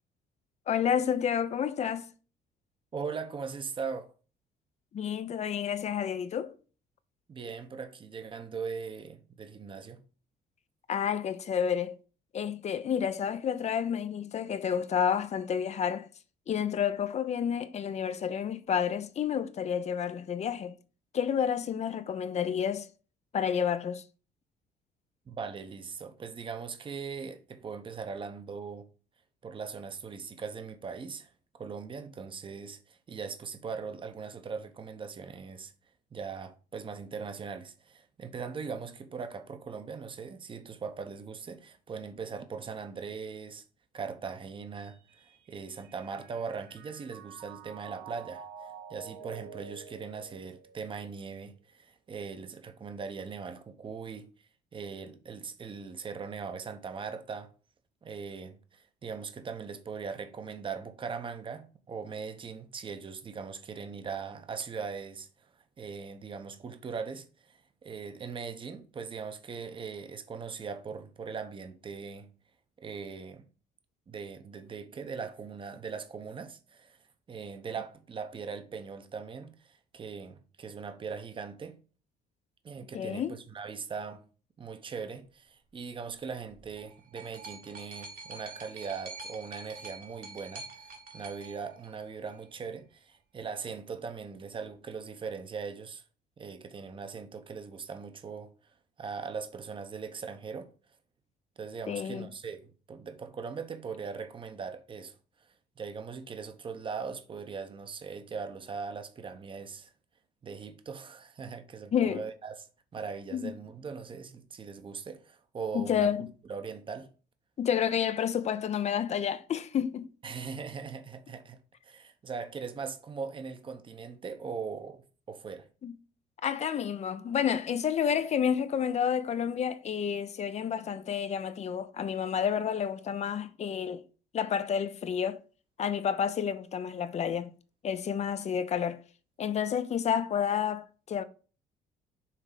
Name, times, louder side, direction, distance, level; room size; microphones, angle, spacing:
voice 1, 0.7-2.1 4.9-6.5 10.9-11.9 12.3-16.1 16.5-20.7 21.1-22.9 23.3-24.0 82.9-83.3 101.9-102.3 111.9-112.2 113.3-113.5 115.7-116.3 117.6-120.1 125.8-125.9 126.4-134.0 134.3-135.4 135.8-137.5 137.8-139.0 139.4-141.2, left 8 dB, 40° left, 0.6 m, -30 dB
voice 2, 2.9-4.1 7.3-10.0 25.3-28.9 29.4-35.7 36.1-43.6 43.9-54.3 54.7-57.5 58.0-65.3 65.8-72.3 72.8-73.5 74.1-77.0 77.3-81.8 82.6-84.2 84.6-96.0 96.4-98.5 99.0-100.7 101.6-102.6 102.9-109.9 110.4-112.7 112.9-116.1 116.5-117.1 120.2-121.6 121.8-125.7, right 5 dB, 30° right, 0.9 m, -40 dB
Mallet percussion, 44.8-51.2, right 7 dB, 85° right, 0.9 m, -49 dB
sound 1, 86.5-92.5 93.4-93.5, right 3 dB, 55° right, 1.6 m, -46 dB
5.9 x 3.5 x 5.0 m
cardioid pair, 110°, 17 cm